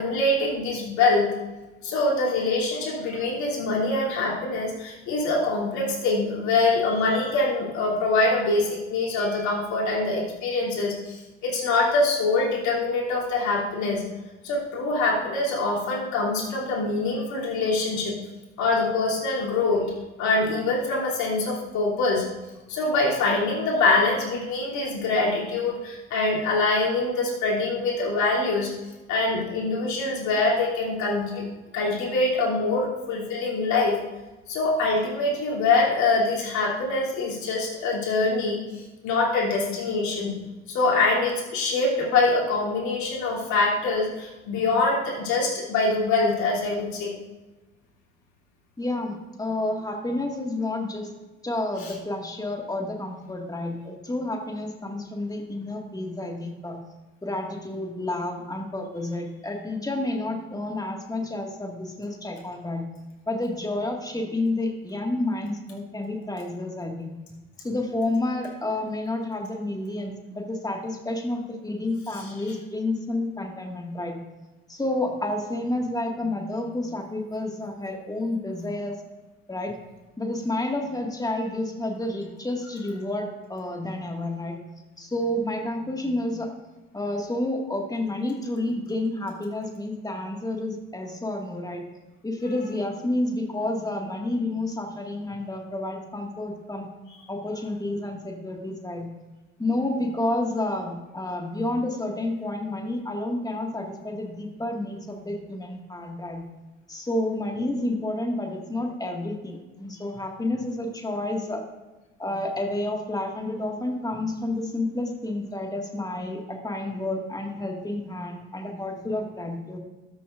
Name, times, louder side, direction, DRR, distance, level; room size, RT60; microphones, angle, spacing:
voice 1, 0.0-1.3 1.8-14.0 14.4-18.2 18.6-19.9 20.2-22.3 22.7-28.7 29.1-31.4 31.7-34.0 34.5-40.4 40.7-47.2 51.8-51.9 72.1-72.2, left 3 dB, 60° left, -4 dB, 3.0 m, -24 dB
voice 2, 48.8-51.1 51.4-56.8 57.2-62.8 63.3-67.1 67.6-74.2 74.7-79.0 79.5-79.8 80.2-84.6 85.0-86.5 86.9-91.8 92.2-96.9 97.3-99.1 99.6-106.4 106.9-111.6 112.2-119.8, left 1 dB, 10° left, 2 dB, 1.9 m, -30 dB
13.0 x 7.2 x 2.5 m, 1.1 s
hypercardioid pair, 55°, 32 cm